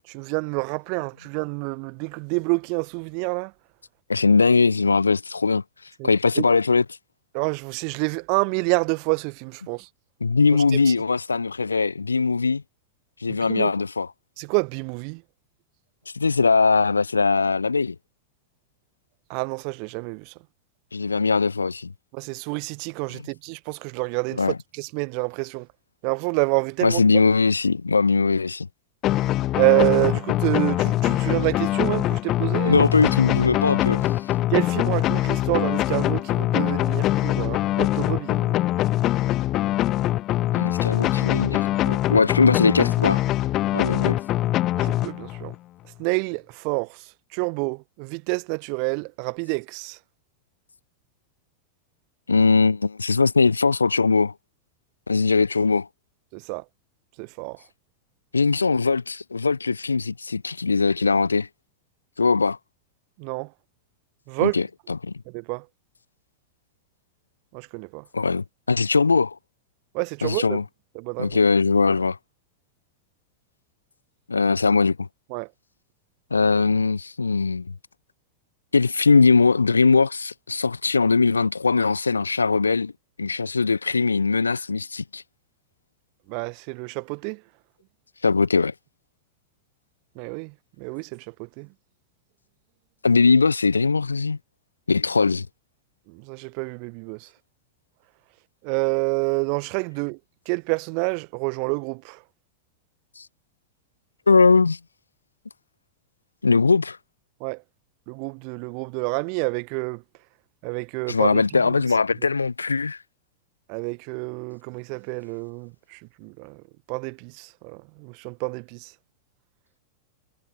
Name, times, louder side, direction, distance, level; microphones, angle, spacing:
voice 1, 0.1-3.5 6.0-6.1 6.4-6.5 7.3-9.9 10.9-11.0 13.5-13.7 14.4-15.2 19.3-20.3 22.1-25.7 26.0-27.0 29.6-32.8 34.5-38.6 44.7-45.5 46.0-47.0 47.3-50.0 56.3-56.6 57.2-57.6 63.2-63.5 64.3-64.6 65.3-65.6 67.5-68.0 69.9-70.6 70.9-71.3 75.3-75.5 86.3-87.4 90.1-91.7 96.1-97.3 98.6-100.2 100.4-102.2 107.4-107.6 108.1-110.0 110.6-111.4 113.7-116.6 116.9-118.9, right 40 dB or more, 45° right, 1.6 m, -28 dB
voice 2, 4.1-5.6 6.0-6.9 10.2-12.6 13.2-14.1 16.1-18.0 20.9-21.9 23.1-23.2 24.4-24.6 26.8-28.7 32.7-34.1 40.5-43.2 43.7-44.2 52.3-54.3 55.1-55.9 58.3-61.5 62.2-62.6 64.4-65.1 68.1-69.4 70.2-70.6 71.2-72.2 74.3-75.1 76.3-77.7 78.7-82.9 83.2-85.2 88.2-88.7 93.0-94.4 94.9-95.5 103.2-103.3 104.3-104.8 106.4-107.0 111.1-113.0, left 4 dB, 75° left, 0.7 m, -20 dB
sound 1, 29.0-45.6, left 15 dB, 35° left, 0.4 m, -23 dB
figure-of-eight pair, 90°, 0 cm